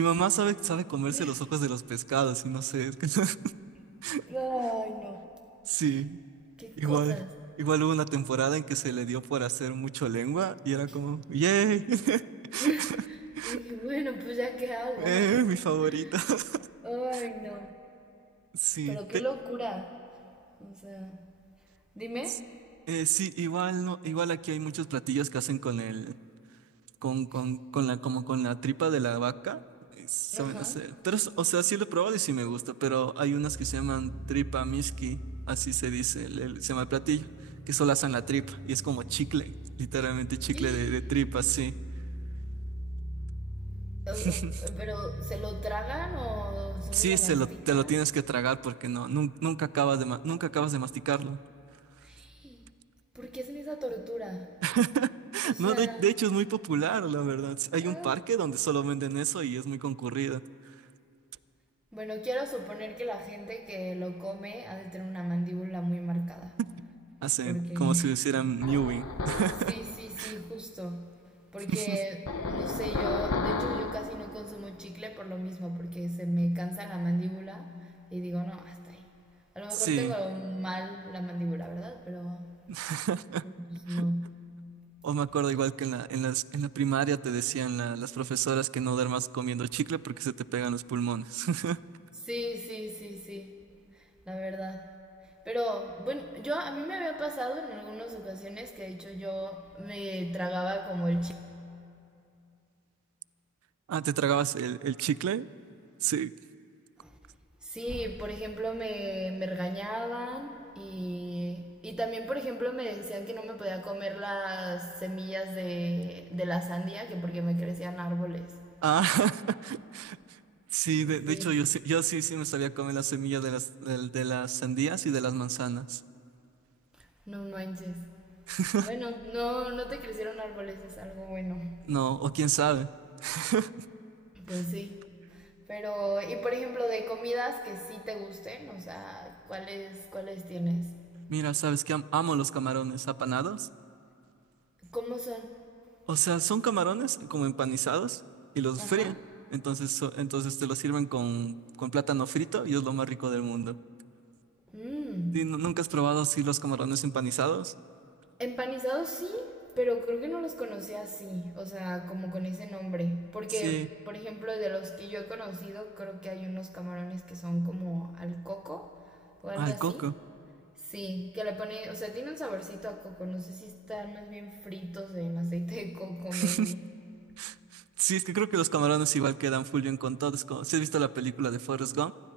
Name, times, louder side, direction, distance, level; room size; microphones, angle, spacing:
voice 1, 0.0-3.4 4.0-4.2 5.7-6.2 6.8-7.2 7.6-12.2 12.5-13.0 13.4-13.6 15.0-16.6 18.6-19.0 22.9-26.2 27.0-29.6 29.9-35.2 35.5-37.3 37.7-39.5 39.8-41.7 44.2-44.5 46.9-51.4 54.6-60.4 67.2-69.7 70.2-70.4 71.7-72.0 79.7-80.1 82.7-83.4 83.9-84.0 85.0-91.8 103.9-105.5 106.0-106.3 118.8-120.2 120.7-126.0 128.5-128.9 131.9-132.9 133.2-133.7 134.5-134.6 141.3-143.7 146.1-148.2 148.5-149.2 149.5-153.8 155.3-157.7 163.6-163.9 169.6-170.1 176.3-176.7 177.4-182.1, right 8 dB, 70° right, 0.3 m, -29 dB
voice 2, 4.3-5.3 6.6-7.3 10.9-11.0 12.6-12.9 13.4-15.3 15.8-16.2 16.8-17.8 18.8-20.0 20.6-21.2 22.0-22.4 27.3-27.4 30.3-30.8 40.5-40.9 44.1-47.9 52.0-52.6 53.1-54.5 55.4-56.0 57.8-58.2 61.9-66.6 67.4-68.3 69.7-71.2 71.5-72.2 72.5-79.1 79.6-82.6 83.6-84.5 92.2-93.5 93.9-94.9 95.4-101.3 107.0-107.1 107.6-118.7 121.1-121.5 127.0-128.3 128.8-131.9 134.4-135.0 135.3-141.2 144.8-145.6 148.8-149.1 154.7-155.6 158.4-170.0 170.8-176.8, right 1 dB, 5° right, 0.5 m, -35 dB
sound 1, 33.4-47.0, equal, 35° left, 2.7 m, -39 dB
sound 2, 68.6-69.7 72.3-74.0, left 3 dB, 80° left, 1.0 m, -32 dB
26.5 x 12.0 x 4.4 m
head